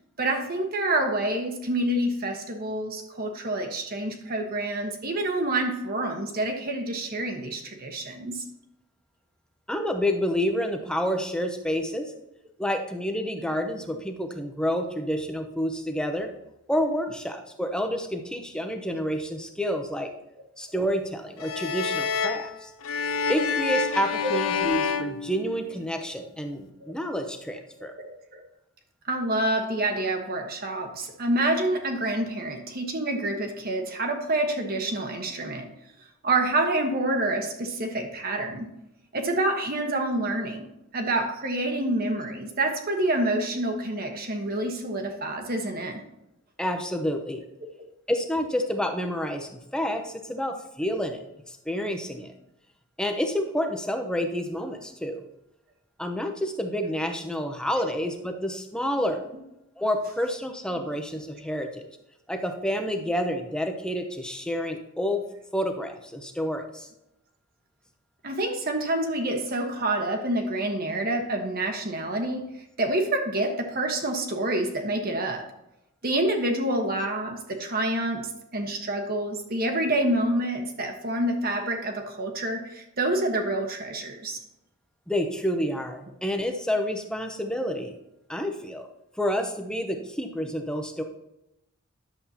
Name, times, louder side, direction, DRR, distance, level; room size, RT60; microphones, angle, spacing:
voice 1, 0.2-8.4 24.2-24.7 26.8-26.9 28.0-28.4 29.1-35.7 36.2-38.7 39.1-40.7 40.9-46.0 68.2-72.5 72.8-75.5 76.0-84.4, right 1 dB, 45° right, 4 dB, 1.2 m, -27 dB
voice 2, 9.7-12.1 12.6-16.3 16.7-20.1 20.6-22.7 23.3-27.9 46.6-47.4 48.1-52.3 53.0-55.2 56.0-59.3 59.8-61.8 62.3-65.2 65.5-66.9 85.1-88.0 88.3-88.9 89.2-91.0, equal, 5° left, 4 dB, 0.8 m, -29 dB
violin-tuning, 21.4-26.0, left 6 dB, 75° left, 0.7 m, -28 dB
11.0 x 7.5 x 2.8 m, 0.88 s
head